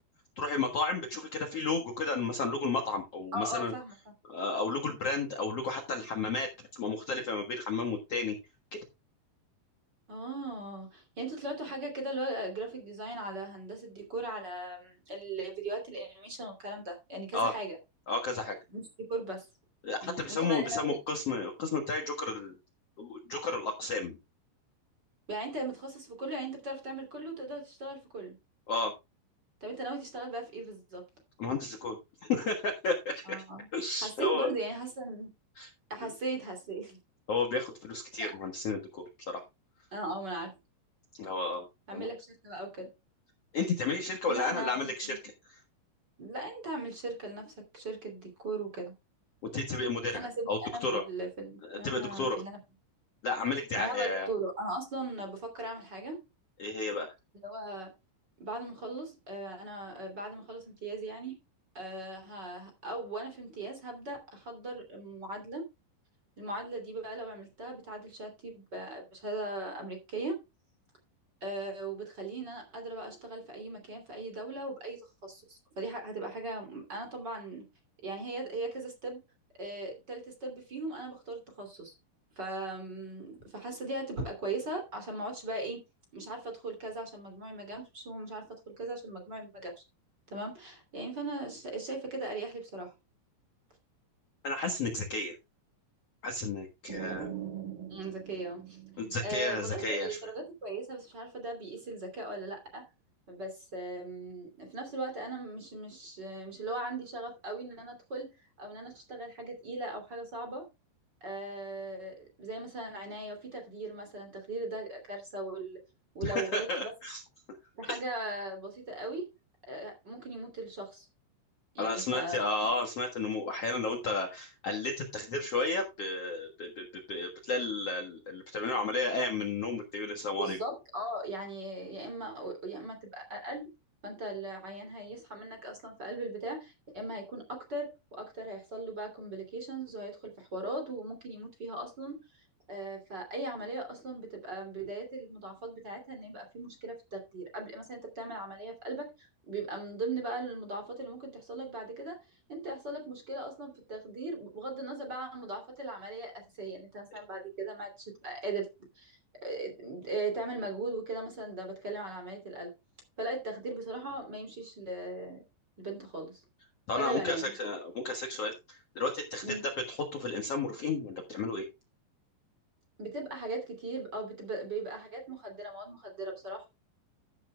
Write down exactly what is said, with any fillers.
تروحي مطاعم بتشوفي كده في لوجو كده، مثلا لوجو المطعم، او اه اه مثلا فاهمه فاهمه. آه، او لوجو البراند، او لوجو حتى الحمامات بتبقى مختلفه ما بين حمام والتاني كده. اه يعني انتوا طلعتوا حاجه كده اللي هو جرافيك ديزاين على هندسه ديكور على الفيديوهات الانيميشن والكلام ده، يعني كذا اه حاجه اه كذا حاجه. مش ديكور بس. حتى امم بيسموا بيسموا وكمان القسم القسم بتاعي جوكر، جوكر الاقسام. يعني انت متخصص في كله، يعني انت بتعرف تعمل كله وتقدر تشتغل في كله. اه طب انت ناوي تشتغل بقى في ايه بالظبط؟ مهندس ديكور. اه حسيت برضه، هو يعني حاسه، حسيت حسيت. هو بياخد فلوس كتير مهندسين الديكور بصراحه. اه اه ما انا عارفه. هو اعمل لك شركه بقى وكده. انت تعملي شركه لا ولا انا اللي اعمل انا، لك شركه؟ لا انت اعمل شركه لنفسك، شركه ديكور وكده. وانت تبقي مديرها انا او سيبني انا في دكتوره؟ ال... في الكلام تبقى اللي انا في اللي دكتوره. انا فيه. لا اعمل لك انا بقى دعايه. دكتوره، انا اصلا بفكر اعمل حاجه ايه هي بقى؟ اللي هو بعد ما اخلص، آه، انا آه، بعد ما اخلص امتياز يعني، آه، ه- او وانا في امتياز هبدا احضر معادله. المعادله دي بقى لو عملتها بتعادل شهادتي ب- بشهاده امريكيه، آه، وبتخليني ان انا قادره بقى اشتغل في اي مكان في اي دوله وباي تخصص. فدي ح- هتبقى حاجه، انا طبعا يعني هي هي كذا ستيب. تالت ستيب فيهم انا بختار التخصص. ف فحاسه دي هتبقى كويسه عشان ما اقعدش بقى ايه، مش عارفه ادخل كذا عشان مجموعي ما جابش، مش هو مش عارفه ادخل كذا عشان مجموعي ما جابش. تمام. يعني فانا شا- شايفه كده اريح لي بصراحه. انا حاسس انك ذكيه، حاسس انك آه، أمم، ذكيه. أه ذكيه والله ذكيه هي شويه. درجاتي كويسة، بس مش عارفة ده بيقيس الذكاء ولا لأ. بس آم، في نفس الوقت أنا مش مش مش اللي هو عندي شغف قوي إن أنا أدخل أو إن أنا أشتغل حاجة تقيلة أو حاجة صعبة. أه زي مثلا عناية، وفي تخدير مثلا، التخدير ده كارثة. وال- ولو غلطت بس في حاجة بسيطة قوي، أه ممكن يموت الشخص. انا يعني ف سمعت اه آه، سمعت انه مو- احيانا لو انت قلت التخدير شويه ب... ب... ب... ب... بتلاقي ال- ال- اللي بتعمله عمليه قام من النوم بتقول السلام عليكم. بالظبط. اه يعني يا اما يا اما تبقى اقل، فانت العيان هيصحى منك اصلا في قلب البتاع، يا اما هيكون اكتر واكتر، هيحصل له بقى complications وهيدخل في حوارات وممكن يموت فيها اصلا. آه، فاي عمليه اصلا بتبقى بدايه المضاعفات بتاعتها ان يبقى في مشكله في التخدير قبل مثلا انت بتعمل عمليه في قلبك. بيبقى من ضمن بقى المضاعفات اللي ممكن تحصل لك بعد كده، انت يحصل لك مشكله اصلا في التخدير، بغض النظر بقى عن مضاعفات العمليه الاساسيه، ان انت مثلا بعد كده ما عادش تبقى قادر آه، تعمل مجهود وكده. مثلا ده بتكلم على عملية القلب. فلا التخدير بصراحة ما يمشيش ل- للبنت خالص، طب انا ولا ممكن العيان. اسالك ممكن اسالك سؤال؟ دلوقتي التخدير ده بتحطه في الانسان مورفين ولا بتعمله ايه؟ بتبقى حاجات كتير، او بتبقى بيبقى حاجات مخدرة، مواد مخدرة بصراحة.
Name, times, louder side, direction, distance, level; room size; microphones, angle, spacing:
voice 1, 0.4-3.7 4.3-8.3 8.7-8.8 17.3-17.5 18.1-18.6 19.8-22.5 23.0-24.2 28.7-28.9 31.4-32.0 32.3-33.4 33.7-34.5 35.6-35.7 36.0-36.1 37.3-39.4 41.2-41.6 41.9-42.1 43.5-45.1 49.4-51.0 51.7-52.4 53.2-54.3 56.6-57.1 94.4-95.3 96.2-97.3 99.0-100.2 116.2-117.2 117.9-118.0 121.8-130.6 157.1-157.2 166.9-169.4 169.9-171.6, left 3 dB, 75° left, 1.4 m, -32 dB
voice 2, 3.3-4.1 10.1-17.8 18.7-19.5 20.0-21.0 25.3-28.3 29.6-31.0 33.2-33.7 34.0-35.3 35.9-37.0 38.2-38.3 39.9-40.5 41.9-42.9 44.3-45.2 46.2-48.9 50.1-52.6 53.8-56.2 57.4-57.9 58.4-61.3 61.7-65.6 66.4-70.4 71.4-77.6 78.0-79.2 79.6-81.9 82.4-85.8 86.1-88.5 88.8-89.7 90.3-92.9 97.9-98.8 99.2-102.8 103.3-108.3 108.6-110.6 111.2-115.8 116.1-116.9 117.7-119.2 119.7-121.1 121.7-122.4 130.4-133.6 134.0-142.2 142.7-152.2 152.5-158.7 158.9-162.7 163.2-165.4 165.8-166.4 166.9-167.5 169.4-169.6 173.0-176.7, right 2 dB, 25° right, 2.9 m, -38 dB
sound 1, 96.9-99.7, right 9 dB, 75° right, 1.0 m, -42 dB
13.0 x 11.0 x 2.3 m
omnidirectional pair, 5.3 m